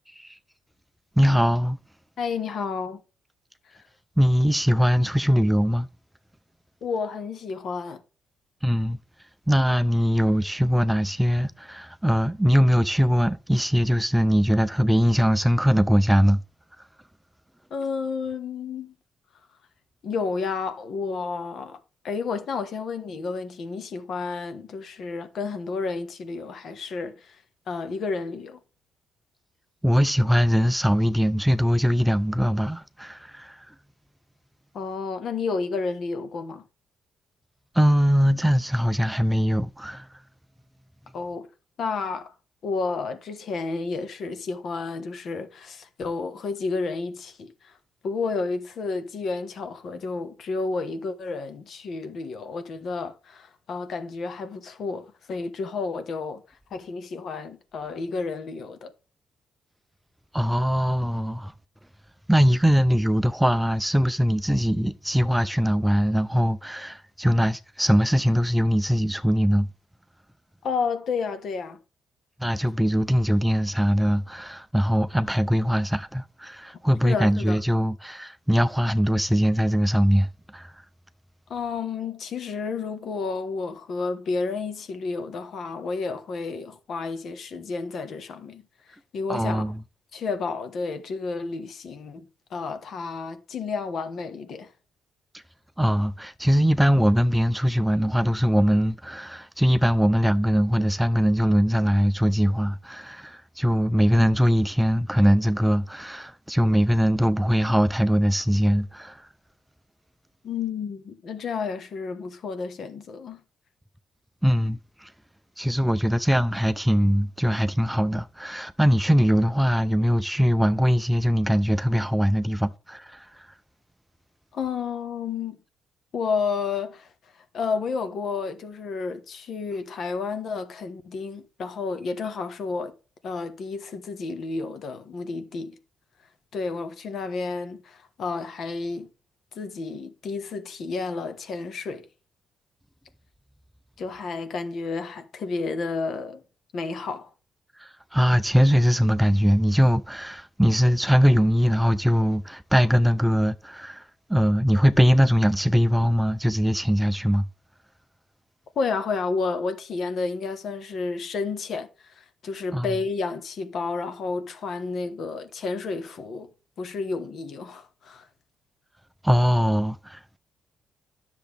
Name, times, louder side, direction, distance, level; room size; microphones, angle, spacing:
voice 1, 0.1-0.4 1.2-1.8 4.2-5.9 8.6-9.0 9.5-16.4 29.8-33.7 37.7-40.1 60.3-61.5 62.3-69.7 72.4-80.8 89.3-89.8 95.3-95.4 95.8-109.3 114.4-115.1 115.6-123.5 147.8-157.5 162.7-162.9 169.2-170.2, equal, 5° right, 0.4 m, -21 dB
voice 2, 2.2-3.0 3.7-3.8 6.8-8.0 17.7-18.9 20.0-21.8 22.0-27.4 27.7-28.6 34.7-36.6 41.1-41.5 41.8-42.3 42.6-47.7 48.0-56.4 56.7-58.9 70.6-71.8 77.0-77.6 81.5-88.6 89.1-89.6 90.1-94.7 110.4-113.4 124.5-125.6 126.1-132.9 133.2-135.8 136.5-139.1 139.5-142.1 144.0-146.4 146.7-147.3 158.7-166.5 166.8-168.3, left 4 dB, 60° left, 1.4 m, -31 dB
10.0 x 6.8 x 3.4 m
cardioid pair, 90°, 0 cm